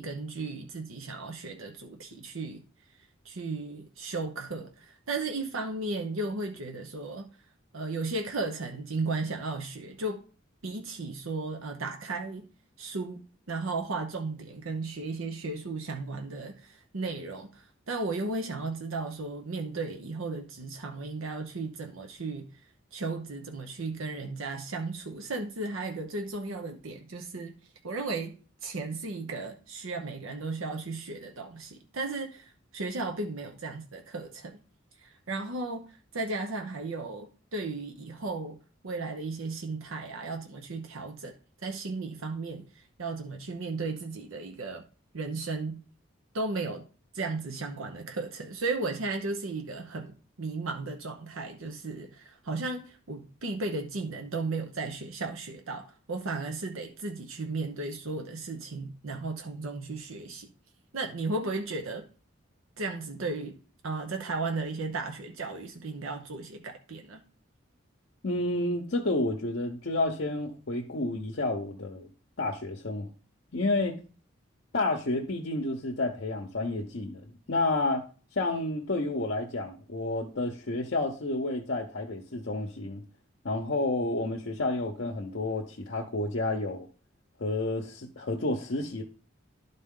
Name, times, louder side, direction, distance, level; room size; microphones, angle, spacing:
voice 1, 0.0-2.6 3.2-7.3 7.7-10.2 10.6-12.5 12.8-13.2 13.5-22.5 22.9-27.5 27.8-28.3 28.6-34.6 35.0-38.6 38.8-41.3 41.6-44.8 45.1-45.8 46.3-46.8 47.1-60.5 60.9-62.1 62.8-63.6 63.8-67.2, right 3 dB, 80° right, 0.7 m, -35 dB
voice 2, 68.2-72.1 72.4-73.1 73.5-74.0 74.7-77.2 77.5-78.0 78.4-83.0 83.4-86.9 87.4-89.0, left 2 dB, 60° left, 0.7 m, -30 dB
11.5 x 4.0 x 3.6 m
head